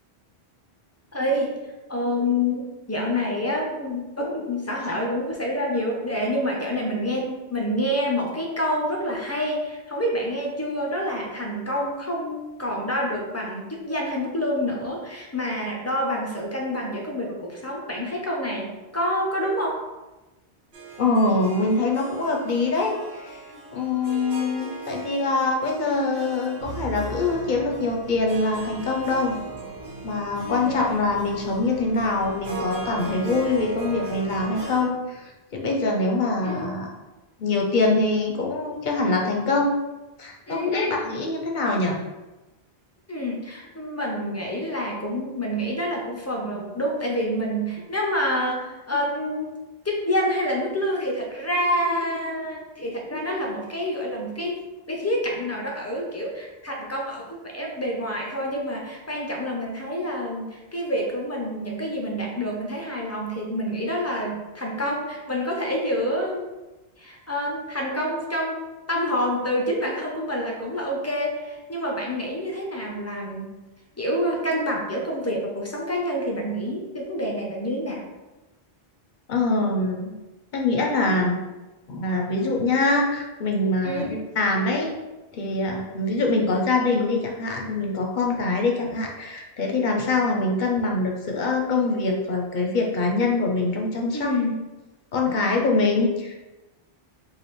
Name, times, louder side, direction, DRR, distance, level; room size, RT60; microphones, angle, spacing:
voice 1, 1.1-1.5 1.9-19.8 30.4-30.9 36.4-36.7 40.5-40.8 43.1-49.6 49.8-66.5 67.0-73.6 74.0-78.0 83.8-84.2 94.1-94.6, equal, 20° left, -1 dB, 0.4 m, -27 dB
Harp, 20.7-34.8, right 3 dB, 90° right, 1.2 m, -39 dB
voice 2, 21.0-22.9 23.2-23.3 23.7-29.4 30.0-36.9 37.4-39.7 40.2-42.1 79.3-80.1 80.5-81.4 81.9-84.9 85.3-94.3 95.1-96.3, left 3 dB, 55° left, 0 dB, 0.7 m, -24 dB
Musical instrument, 26.6-35.1, right 1 dB, 70° right, 1.0 m, -41 dB
3.3 x 2.5 x 4.2 m, 1.1 s
omnidirectional pair, 1.1 m